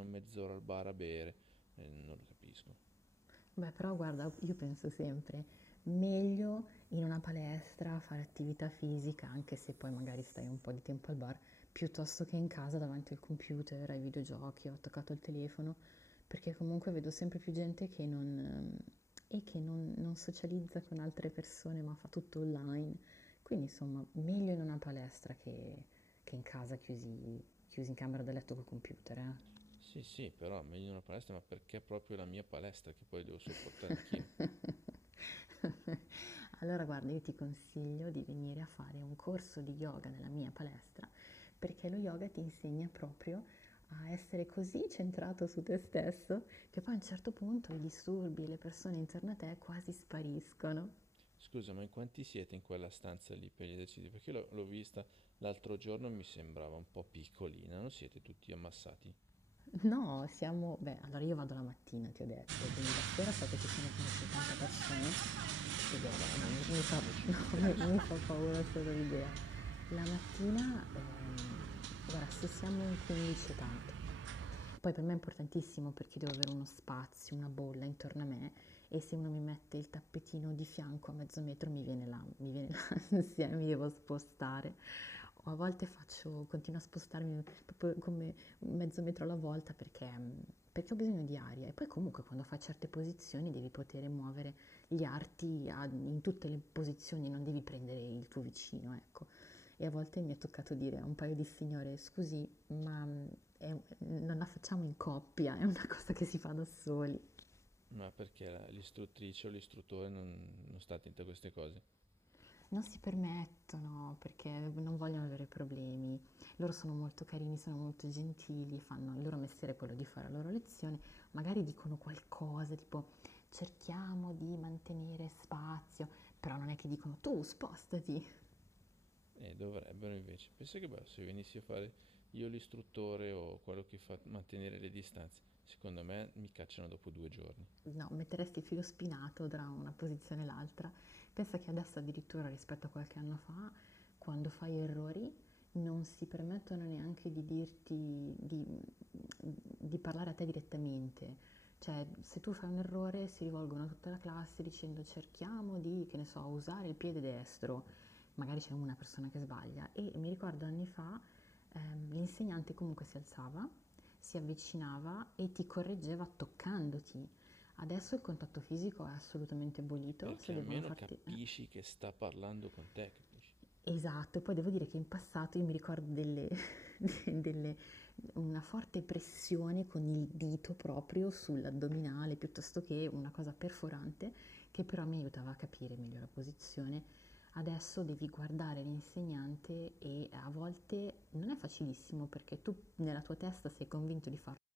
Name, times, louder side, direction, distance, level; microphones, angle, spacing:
voice 1, 0.0-2.8 29.8-34.3 51.4-59.1 66.0-68.3 107.9-111.8 129.3-135.4 135.7-137.7 170.2-173.5, right 2 dB, 30° right, 0.9 m, -49 dB
voice 2, 3.6-5.4 5.9-11.4 11.8-15.7 16.3-18.8 19.3-23.0 23.5-25.1 25.5-25.8 26.3-27.4 27.7-29.4 33.5-34.8 35.2-43.5 43.9-50.9 59.7-65.5 65.9-71.7 72.0-73.8 74.6-78.5 78.9-90.5 90.8-94.5 94.9-99.0 99.4-103.3 103.6-107.2 112.7-114.2 114.4-123.1 123.5-126.1 126.4-128.3 137.9-143.7 144.2-145.3 145.7-148.9 149.1-151.4 151.8-155.2 155.4-157.8 158.4-161.2 161.7-163.7 164.3-167.3 167.8-171.0 171.3-171.4 173.9-187.0 187.5-194.6, left 1 dB, 15° left, 0.9 m, -43 dB
sound 1, 3.9-10.7, right 2 dB, 15° right, 6.0 m, -71 dB
sound 2, 62.5-74.8, right 8 dB, 75° right, 0.3 m, -43 dB
head